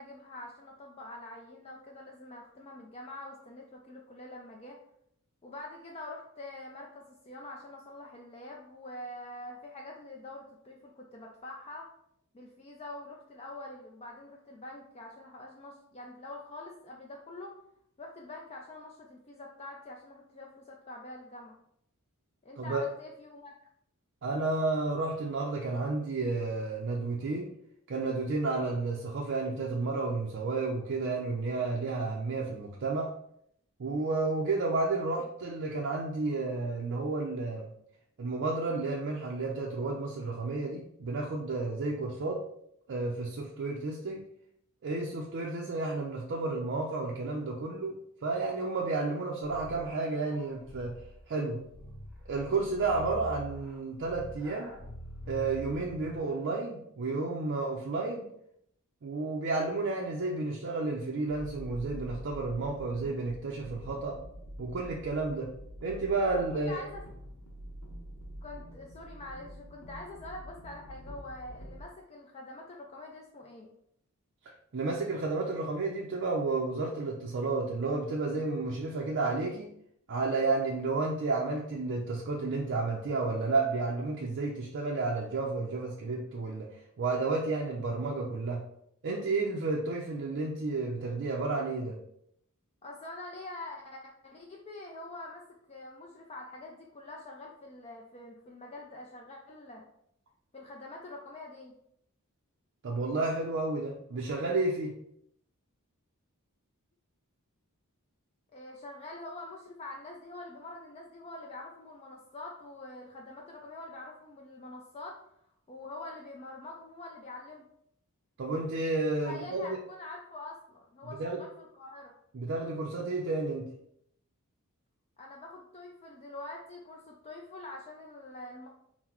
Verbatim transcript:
اجيبها عشان اطبق على عينة وكده لازم اختمها من الجامعة، واستنيت وكيل الكلية لما جه، وبعد كده رحت مركز الصيانة عشان اصلح اللاب، وفي حاجات لدورة الطفل كنت بدفعها بالفيزا، ورحت الاول وبعدين رحت البنك عشان انشط، يعني الاول خالص قبل ده كله رحت البنك عشان انشط الفيزا بتاعتي عشان احط فيها فلوس ادفع بيها الجامعة. انت طب عملت ايه في يومك؟ انا رحت النهارده كان عندي آه، ندوتين كان ندوتين على الثقافه يعني بتاعت المراه والمساواه وكده يعني وان هي ليها اهميه في المجتمع و- وكده. وبعدين رحت اللي كان عندي آه، اللي هو ال- المبادره اللي هي المنحه اللي هي بتاعت رواد مصر الرقميه دي. بناخد آه، زي كورسات آه، في السوفت وير تيستنج. ايه السوفت وير تيستنج؟ احنا بنختبر المواقع والكلام ده كله. فيعني هم بيعلمونا بصراحه كام حاجه يعني في حلو. الكورس ده عبارة عن تلات أيام. آه، يومين بيبقوا أونلاين ويوم آه، أوفلاين. وبيعلمونا يعني ازاي بنشتغل الفريلانسنج وازاي بنختبر الموقع وازاي بنكتشف الخطأ وكل الكلام ده. انت بقى كنت ال... عايزة كنت سوري معلش، كنت عايزة اسألك بس على حاجة، هو اللي ماسك الخدمات الرقمية ده اسمه ايه؟ اللي ماسك الخدمات الرقمية دي بتبقى و- وزارة الاتصالات، اللي هو بتبقى زي مشرفة كده عليكي، على يعني اللي هو انت عملتي التاسكات اللي انت عملتيها ولا لا. بيعلموك ازاي تشتغلي على الجافا والجافا سكريبت وال... وادوات يعني البرمجة كلها. انت ايه في التويفل اللي انت بتاخديه عبارة عن ايه ده؟ اصل انا ليا ليجي هو ماسك مشرف على الحاجات دي كلها، شغال في ال- في في المجال ده، شغال في الخدمات الرقمية دي. طب والله حلو قوي ده. بشغال ايه فيه؟ آه، شغال هو مشرف على الناس دي، هو اللي بيمرن الناس دي، هو اللي بيعرفهم المنصات والخدمات الرقمية، هو اللي بيعرفهم بالمنصات، وهو اللي بيبرمجهم، هو اللي بيعلمهم. طب وانت متهيألي بتاخدي هتكون عارفه اصلا، هو شغال بتاخدي في القاهرة. بتاخدي كورسات ايه تاني انت؟ انا باخد تويفل دلوقتي، كورس التويفل عشان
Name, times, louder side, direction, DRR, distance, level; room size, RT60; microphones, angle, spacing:
voice 1, 0.0-4.8 5.4-11.9 12.3-17.5 18.0-21.6 22.4-23.5 66.3-67.0 68.4-73.7 92.8-99.8 100.5-101.7 108.5-117.6 119.2-122.1 125.2-128.7, left 2 dB, 30° left, -1 dB, 0.4 m, -45 dB
voice 2, 24.2-27.5 27.9-33.1 33.8-37.7 38.2-42.4 42.9-44.2 44.8-51.0 51.3-51.6 52.3-54.7 55.3-58.3 59.0-64.2 64.6-65.5 65.8-66.8 74.7-79.7 80.1-88.6 89.0-92.0 102.8-104.9 118.4-119.8 121.2-121.4 122.3-123.7, right 3 dB, 55° right, -1 dB, 0.5 m, -31 dB
sound 1, 49.4-56.3, left 1 dB, 5° right, 0.9 m, -45 dB
sound 2, 61.3-71.8, equal, 80° left, 0.8 m, -46 dB
5.7 x 2.1 x 3.0 m, 0.72 s
head